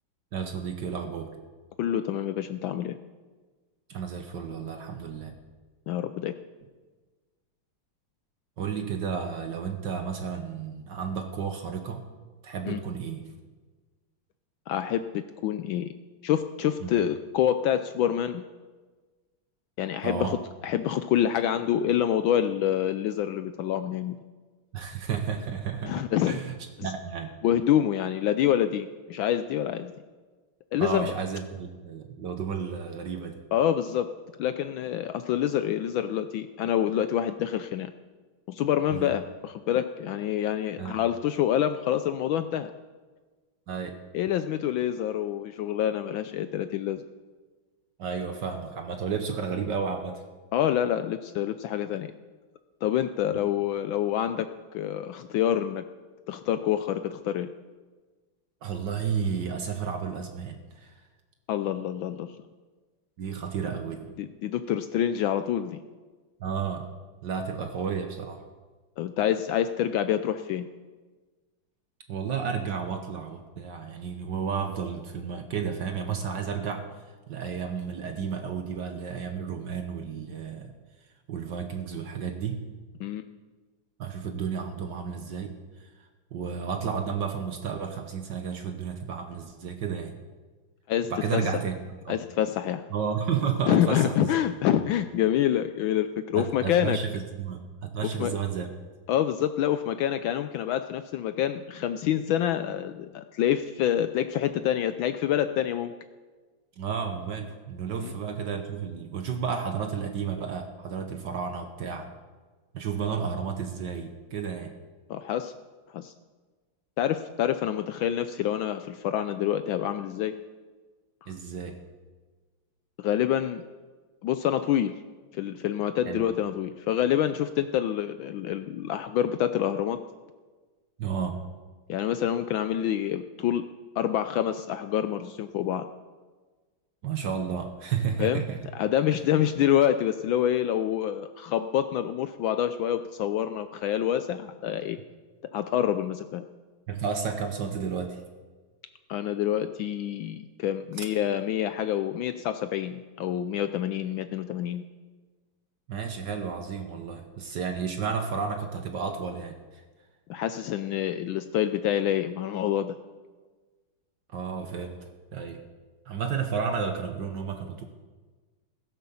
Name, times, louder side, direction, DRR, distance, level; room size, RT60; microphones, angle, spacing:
voice 1, 0.3-1.4 3.9-5.4 8.6-12.0 12.4-13.2 16.8-16.9 20.0-20.4 24.7-26.6 26.8-27.3 30.8-33.4 38.9-39.1 40.8-41.0 43.7-44.0 48.0-50.2 53.3-53.4 58.6-61.0 63.2-64.1 66.4-66.9 67.2-68.4 72.1-76.9 77.3-80.7 81.3-82.6 84.0-90.1 91.1-91.8 92.0-92.2 92.9-94.4 94.7-94.9 96.3-98.7 106.8-112.1 112.7-114.7 121.3-121.8 126.0-126.3 131.0-131.4 137.0-138.6 139.1-139.2 146.9-148.2 151.0-151.1 155.9-159.8 164.3-165.6 166.1-167.8, right 6 dB, 60° right, 6 dB, 1.6 m, -32 dB
voice 2, 1.8-3.0 5.9-6.3 12.6-12.8 14.7-15.9 16.2-18.4 19.8-20.4 20.6-24.2 25.8-26.4 27.4-29.9 30.7-31.1 33.5-34.1 34.4-37.9 38.5-42.7 44.1-47.0 50.5-52.1 52.8-55.8 56.3-57.5 61.5-62.4 64.2-65.8 69.0-70.7 83.0-83.3 90.9-91.6 92.1-92.8 93.7-97.0 98.0-98.3 99.1-105.9 107.9-108.1 115.1-115.5 115.9-116.1 117.0-120.3 123.0-123.6 124.2-125.0 125.3-130.0 131.9-133.6 134.0-135.9 138.2-138.4 138.7-145.0 145.5-146.4 149.1-154.8 160.3-162.9, left 11 dB, 75° left, 10 dB, 1.3 m, -27 dB
15.5 x 10.5 x 7.0 m, 1.3 s
omnidirectional pair, 2.4 m